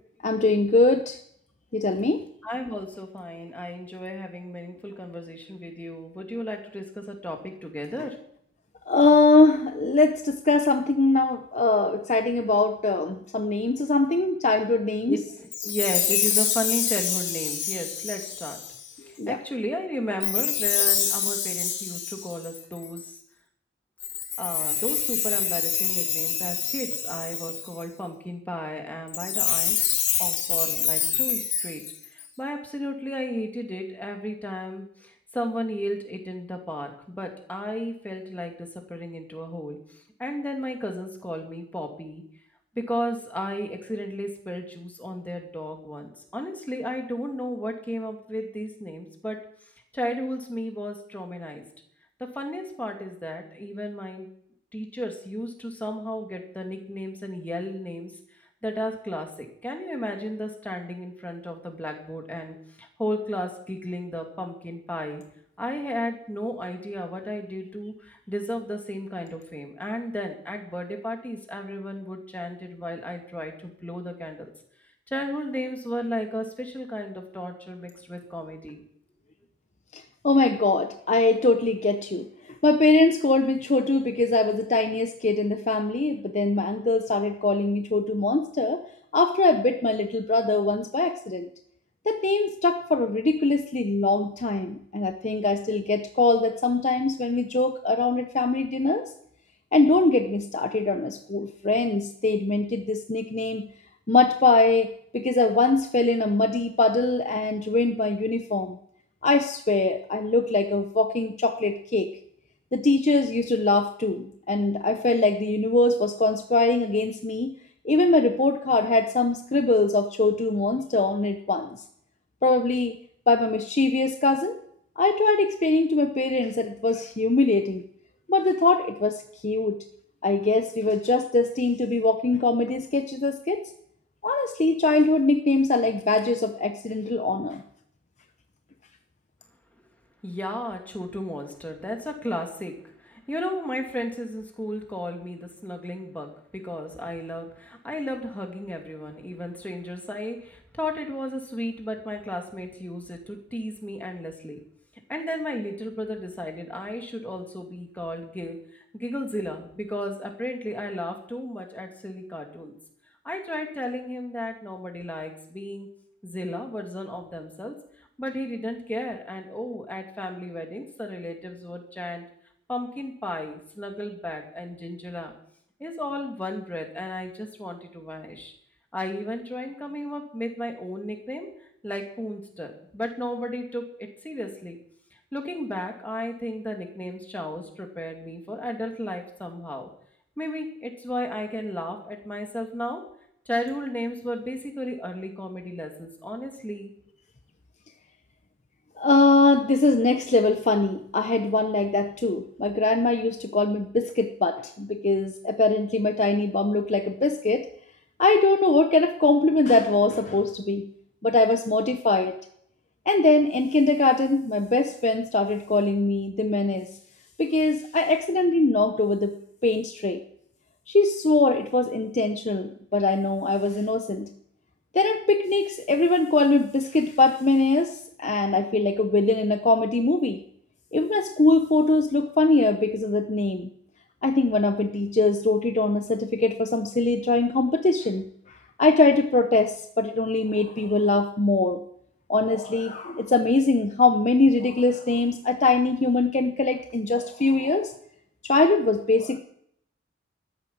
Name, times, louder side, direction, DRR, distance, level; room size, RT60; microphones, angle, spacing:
voice 1, 0.2-1.2 1.7-2.2 8.9-15.2 19.2-19.4 79.9-82.3 82.6-88.8 89.1-91.5 92.1-99.1 99.7-103.7 104.1-108.8 109.2-112.1 112.7-117.5 117.8-121.8 122.4-123.0 123.3-124.6 125.0-127.8 128.3-129.8 130.2-133.6 134.2-137.6 199.0-207.7 208.2-210.9 211.2-212.4 213.1-216.9 217.4-219.3 219.6-220.2 220.9-224.3 224.9-230.4 230.9-233.7 234.2-238.3 238.8-241.8 242.3-247.9 248.4-249.4, left 3 dB, 40° left, 7 dB, 0.8 m, -22 dB
voice 2, 2.4-8.2 15.0-15.2 15.6-18.6 19.3-23.1 24.4-29.8 30.2-31.8 32.4-39.8 40.2-42.2 42.8-49.4 49.9-51.7 52.2-54.3 54.7-58.1 58.6-65.2 65.6-74.5 75.1-78.8 140.2-142.7 143.0-154.6 155.1-158.6 158.9-162.7 163.2-165.9 166.2-167.7 168.2-172.2 172.7-175.3 175.8-178.5 178.9-181.5 181.8-184.8 185.3-189.9 190.4-193.0 193.5-196.9, left 1 dB, 10° left, 2 dB, 2.5 m, -34 dB
Chime, 15.5-18.9 20.2-23.1 24.0-27.8 29.1-32.2, left 10 dB, 90° left, 2.8 m, -26 dB
13.5 x 10.5 x 7.3 m, 0.67 s
head